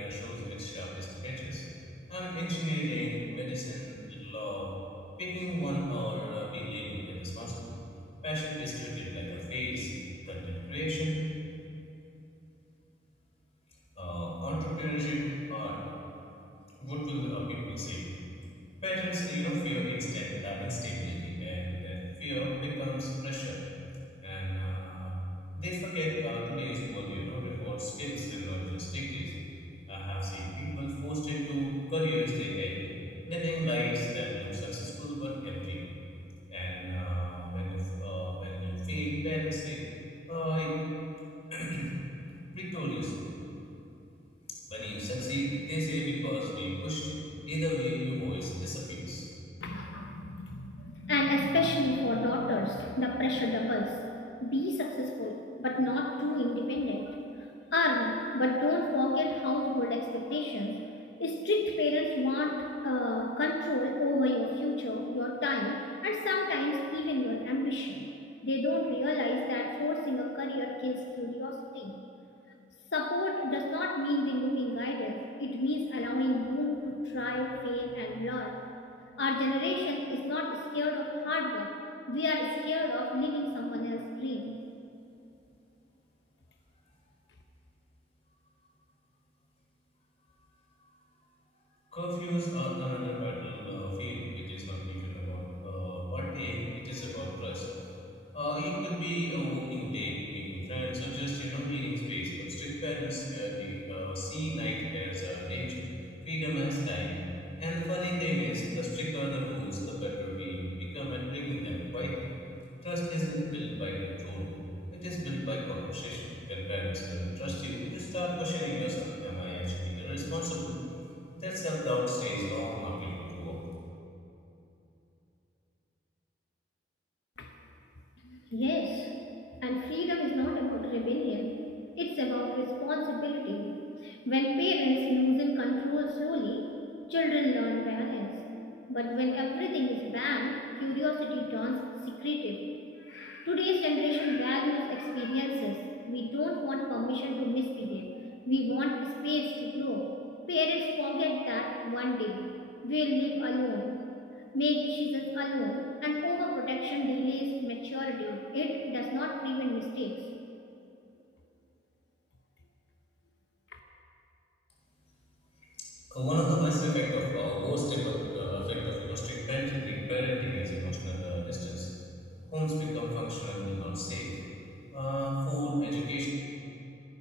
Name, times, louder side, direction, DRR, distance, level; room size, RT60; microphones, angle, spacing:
voice 1, 0.0-1.7 2.1-4.8 5.2-7.7 8.2-9.9 10.3-11.2 14.0-15.8 16.8-18.0 18.8-23.6 24.2-25.1 25.5-29.3 29.9-32.8 33.2-35.8 36.5-39.8 40.3-40.8 41.5-41.9 42.5-43.3 44.7-49.3 91.9-97.7 98.3-105.8 106.2-107.2 107.6-112.3 112.8-114.5 114.9-120.8 121.3-123.6 165.8-171.9 172.5-174.3 174.9-176.3, equal, 35° left, -3 dB, 4.5 m, -34 dB
voice 2, 49.6-54.1 54.4-57.2 57.7-60.8 61.2-68.1 68.4-72.0 72.9-78.7 79.2-81.8 82.1-84.6 127.4-127.5 128.2-129.1 129.6-131.6 132.0-136.7 137.1-138.4 138.9-142.6 143.0-150.1 150.5-152.5 152.8-154.0 154.5-160.2 163.7-163.8, left 1 dB, 90° left, 3 dB, 1.0 m, -31 dB
25.0 x 9.4 x 5.7 m, 2.8 s
head